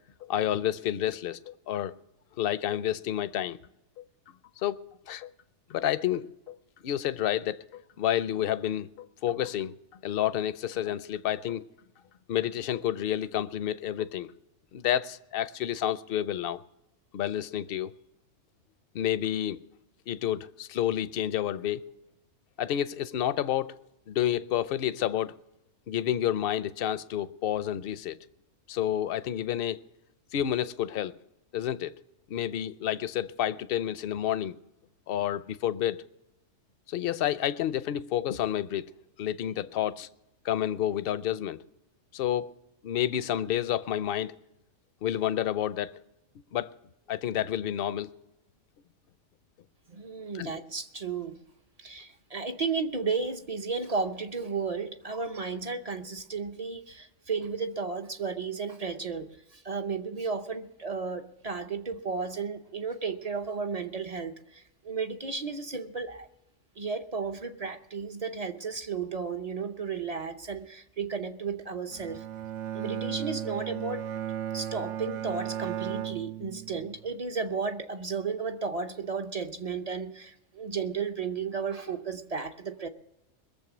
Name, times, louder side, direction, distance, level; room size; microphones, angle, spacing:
voice 1, 0.2-1.9 2.4-3.6 4.0-4.1 4.6-4.8 5.1-5.3 5.7-6.6 6.8-9.7 10.0-11.6 12.3-14.3 14.7-16.6 17.1-17.9 18.9-19.6 20.1-21.9 22.6-23.7 24.1-25.3 25.9-28.2 28.7-29.8 30.3-31.1 31.5-31.9 32.3-34.6 35.1-36.0 36.9-38.9 39.2-40.1 40.4-41.6 42.1-42.5 42.8-44.3 45.0-45.9 46.5-46.7 47.1-48.1 50.3-50.5, left 11 dB, 60° left, 0.7 m, -29 dB
voice 2, 49.9-51.4 51.8-66.3 66.8-72.2 72.7-74.1 74.5-82.9, right 5 dB, 35° right, 0.7 m, -34 dB
Bowed string instrument, 71.9-77.1, right 11 dB, 75° right, 1.0 m, -35 dB
21.5 x 7.3 x 6.1 m
omnidirectional pair, 1.2 m